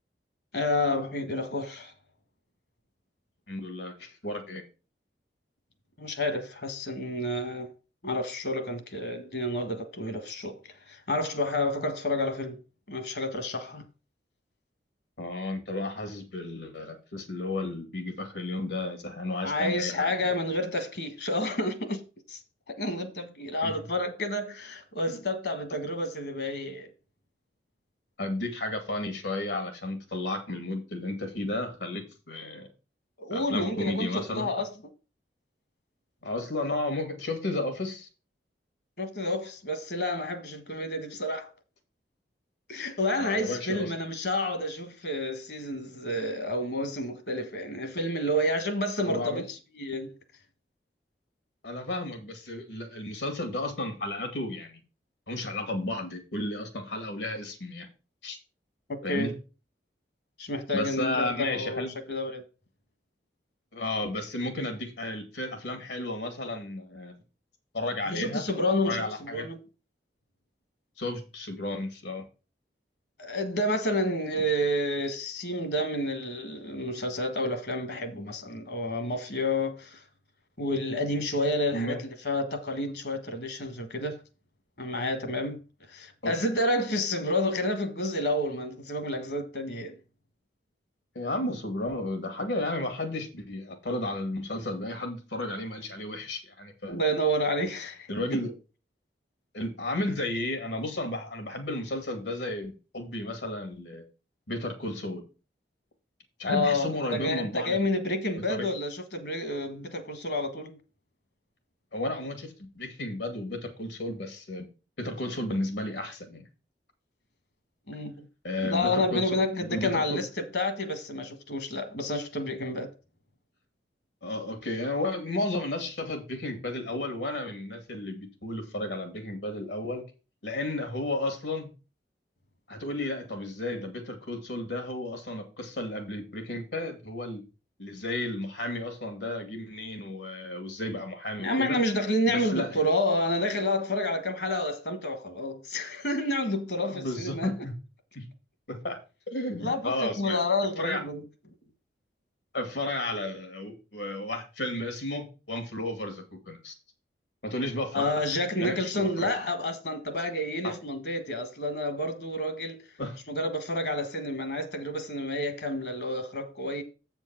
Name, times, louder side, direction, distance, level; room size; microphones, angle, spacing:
voice 1, 0.5-1.9 6.0-7.7 8.0-10.6 10.9-12.6 12.9-13.8 19.4-22.4 22.8-26.9 33.2-34.7 39.0-41.5 42.7-50.1 58.9-59.3 60.4-62.4 68.0-69.6 73.2-80.0 80.6-84.2 84.8-85.6 85.9-90.0 96.8-98.4 106.5-110.8 117.9-118.3 118.6-122.9 141.4-147.5 149.6-151.2 157.9-162.8 163.3-166.8, left 1 dB, 65° left, 1.4 m, -29 dB
voice 2, 3.5-4.6 15.2-20.1 23.6-23.8 28.2-32.7 33.3-34.5 36.2-38.1 43.2-43.9 49.0-49.4 51.6-54.8 55.3-57.9 58.2-58.4 59.0-59.3 60.7-61.9 63.7-67.2 67.7-68.4 68.8-69.5 71.0-72.2 81.7-82.0 86.2-86.3 91.1-97.0 98.1-98.5 99.5-104.0 104.5-105.2 106.4-107.8 108.5-108.7 111.9-114.7 115.0-116.4 118.4-120.2 124.2-130.0 130.4-131.7 132.7-137.4 137.8-141.8 142.3-142.8 146.8-147.7 148.2-148.3 148.7-149.0 149.3-150.4 150.8-151.0 152.5-156.7 157.4-158.3 158.6-159.3 160.6-160.7 163.0-163.2, left 1 dB, 85° left, 2.2 m, -33 dB
8.1 x 4.5 x 5.9 m
head